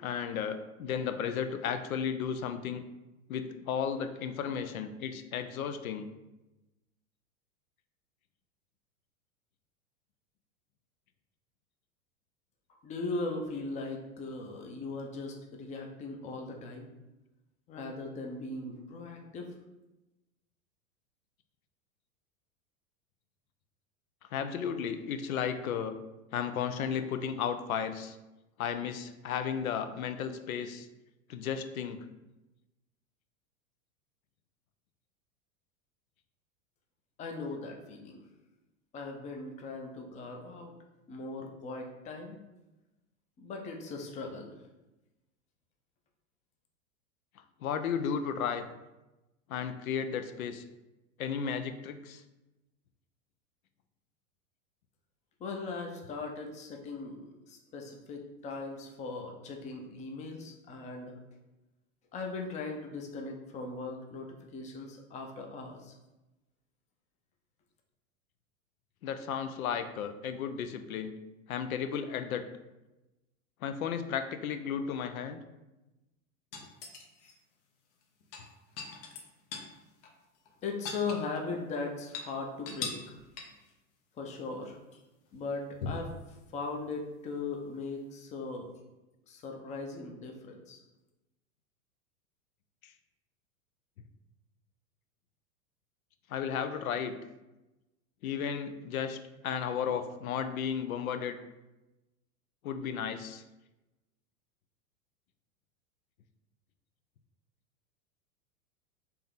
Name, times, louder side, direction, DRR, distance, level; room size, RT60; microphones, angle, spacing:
voice 1, 0.0-2.8 3.3-6.1 24.3-26.0 26.3-28.2 28.6-30.9 31.3-32.0 47.6-48.7 49.5-50.6 51.2-52.2 69.0-71.1 71.5-72.4 73.6-75.4 96.3-97.2 98.2-99.2 99.4-101.4 102.6-103.4, left 7 dB, 80° left, 9 dB, 0.5 m, -34 dB
voice 2, 12.8-16.9 17.7-19.5 37.2-38.2 38.9-40.7 41.1-42.4 43.4-44.6 55.4-57.2 57.5-61.2 62.1-65.9 80.6-83.2 84.2-84.8 85.3-86.1 86.5-88.7 89.3-90.8, left 3 dB, 15° left, 2 dB, 0.5 m, -39 dB
sound 1, 76.5-77.3 78.2-79.7 80.0-80.1 80.5-81.7 82.0-82.3 82.7-83.1 83.4-83.7 85.8-86.2 87.8-87.9, left 4 dB, 55° left, 0.9 m, -40 dB
3.6 x 2.9 x 3.5 m, 1.0 s
hypercardioid pair, 105°, 42 cm